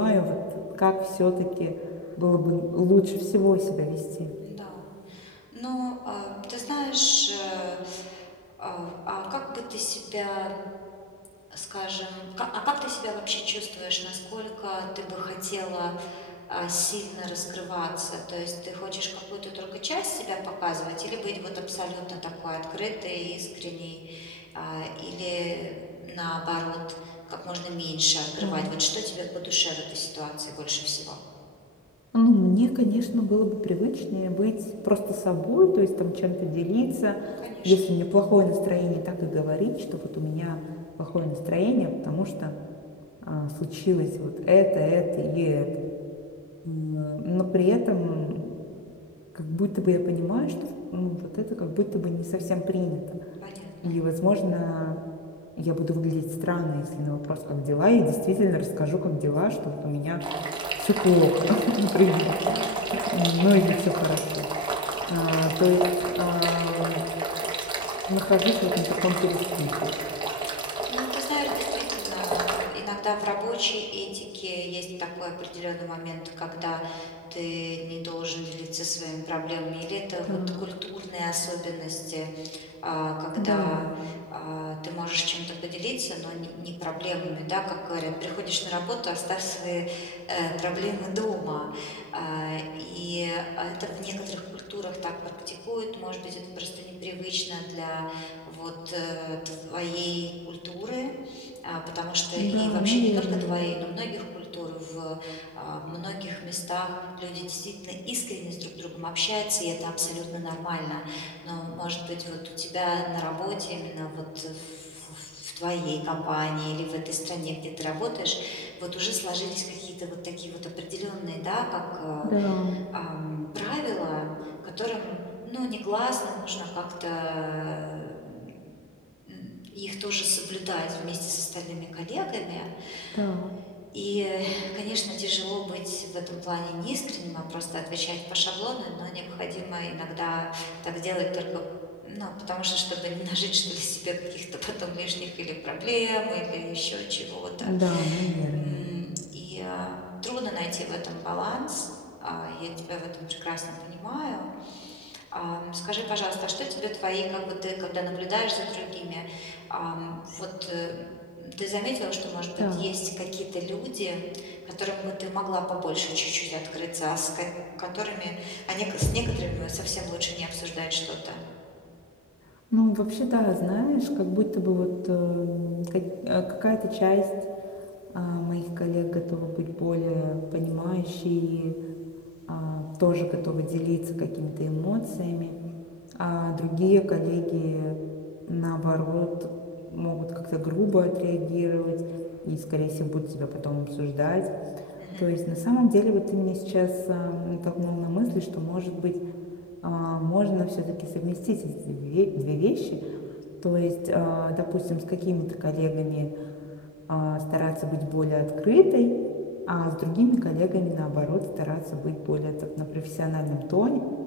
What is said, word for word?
Вот как все-таки было бы лучше всего себя вести? Да. Ну, ты знаешь, а как бы ты себя, скажем, а как ты себя вообще чувствуешь? Насколько ты бы хотела сильно раскрываться? То есть ты хочешь какую-то только часть себя показывать или быть вот абсолютно такой открытой, искренней, или наоборот, как можно меньше открывать? Вот что тебе по душе в этой ситуации больше всего? Ну, мне, конечно, было бы привычнее быть просто собой, то есть там чем-то делиться. Конечно. Если у меня плохое настроение, так и говорить, что вот у меня плохое настроение, потому что а, случилось вот это, это и это. Но при этом как будто бы я понимаю, что ну, вот это как будто бы не совсем принято. Понятно. И, возможно, я буду выглядеть странно, если на вопрос «как дела?» я действительно расскажу, как дела, что вот у меня все плохо, например, ну или все хорошо. А, то есть а, нахожусь вот на таком переступе. Ну, ты знаешь, действительно, иногда в рабочей этике есть такой определенный момент, когда ты не должен делиться своими проблемами, или это да. вот культурные особенности, когда да. ты можешь чем-то поделиться, но не проблемами, да, как говорят, приходишь на работу, оставь свои проблемы дома. И это в некоторых культурах так практикуют, может быть, это просто непривычно для вот твоей культуры, потому что да, и вообще не только твоей, но многих культур, в многих местах люди действительно искренне с друг другом общаются, и это абсолютно нормально. Но, может быть, вот у тебя на работе, именно вот в, в твоей компании или в этой стране, где ты работаешь, вот уже сложились какие-то вот такие вот определенные, да, как да. Э, правила, которым, ну, негласно нужно как-то их тоже соблюдать вместе с остальными коллегами. Да. И, конечно, тяжело быть в этом плане неискренним, а просто отвечать по шаблону, но необходимо иногда так делать только, ну, потому что, чтобы не нажить, что ли, себе каких-то потом лишних или проблем, или еще чего-то. Да, наверное. И а, трудно найти в этом баланс, а, я тебя в этом прекрасно понимаю. А, скажи, пожалуйста, а что тебе твои, как бы ты, когда наблюдаешь за другими, а, вот... Ты заметила, что, может быть, да. есть какие-то люди, которым бы ты могла побольше чуть-чуть открыться, а с которыми, а не, с некоторыми совсем лучше не обсуждать что-то? Ну, вообще, да, знаешь, как будто бы вот э, какая-то часть э, моих коллег готова быть более понимающей, э, тоже готова делиться какими-то эмоциями, а другие коллеги, наоборот, могут как-то грубо отреагировать и, скорее всего, будут тебя потом обсуждать. То есть, на самом деле, вот ты меня сейчас а, натолкнул на мысли, что, может быть, а, можно все-таки совместить эти две, две вещи. То есть, а, допустим, с какими-то коллегами а, стараться быть более открытой, а с другими коллегами, наоборот, стараться быть более так, на профессиональном тоне.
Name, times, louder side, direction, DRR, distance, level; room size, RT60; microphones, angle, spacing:
voice 1, 0.0-1.3 1.6-1.7 2.2-4.3 28.4-28.7 32.1-34.5 34.8-37.4 37.6-40.6 41.0-42.5 43.2-45.9 46.6-48.5 49.3-50.5 50.9-53.0 53.8-55.0 55.6-60.2 60.8-64.5 65.1-67.0 68.1-69.9 80.3-80.6 83.4-83.9 102.4-103.7 122.3-122.8 133.1-133.5 147.6-148.9 162.6-162.9 172.7-175.9 176.2-177.2 178.1-181.7 182.5-185.5 186.2-188.0 188.5-189.3 189.9-190.2 190.5-191.9 192.4-194.4 195.2-199.1 199.8-202.9 203.6-206.3 207.1-209.1 209.7-214.0, left 2 dB, 75° left, 6 dB, 1.5 m, -25 dB
voice 2, 4.4-8.3 8.6-10.6 11.5-22.2 22.4-31.2 37.4-37.7 53.4-54.0 70.3-74.9 75.2-95.1 95.5-125.2 125.4-128.5 129.2-133.3 133.9-141.6 142.0-149.9 150.2-151.9 152.2-161.0 161.4-167.5 167.8-171.4 195.0-195.3, left 2 dB, 25° left, 1 dB, 3.8 m, -32 dB
sound 1, 60.2-72.7, right 3 dB, 20° right, 1.7 m, -30 dB
28.0 x 27.5 x 4.3 m, 2.8 s
head